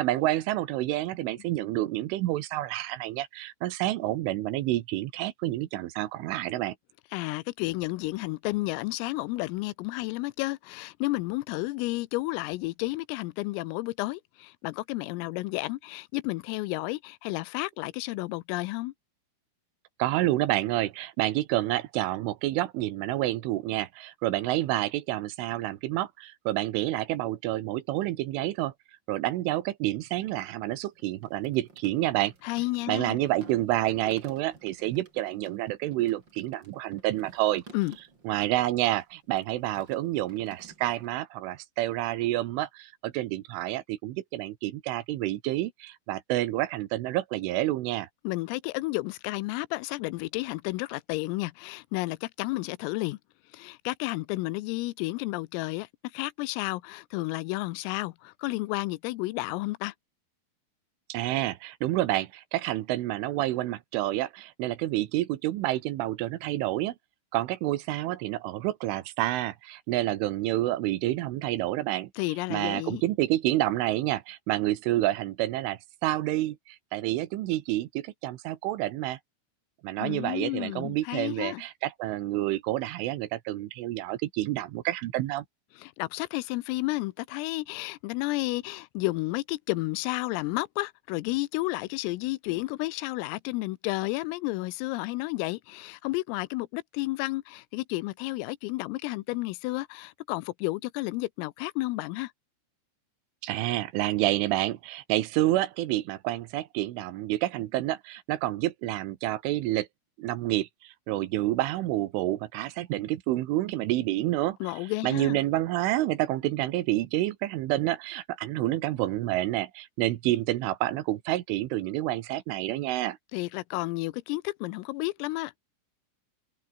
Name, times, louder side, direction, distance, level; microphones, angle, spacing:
voice 1, 0.0-6.8 20.0-28.7 29.1-32.3 32.9-37.6 38.3-48.1 61.1-67.0 67.3-72.1 72.5-79.2 79.8-85.5 103.4-109.9 110.2-114.6 115.0-123.2, right 15 dB, 75° right, 3.5 m, -29 dB
voice 2, 7.1-18.9 32.4-33.2 37.7-38.0 48.3-53.2 53.5-60.0 72.2-73.0 80.0-81.6 85.8-102.3 114.6-115.4 123.3-125.6, left 21 dB, 85° left, 3.5 m, -32 dB
sound 1, 30.7-38.5 38.8-41.1, right 4 dB, 25° right, 3.5 m, -52 dB
omnidirectional pair, 5.9 m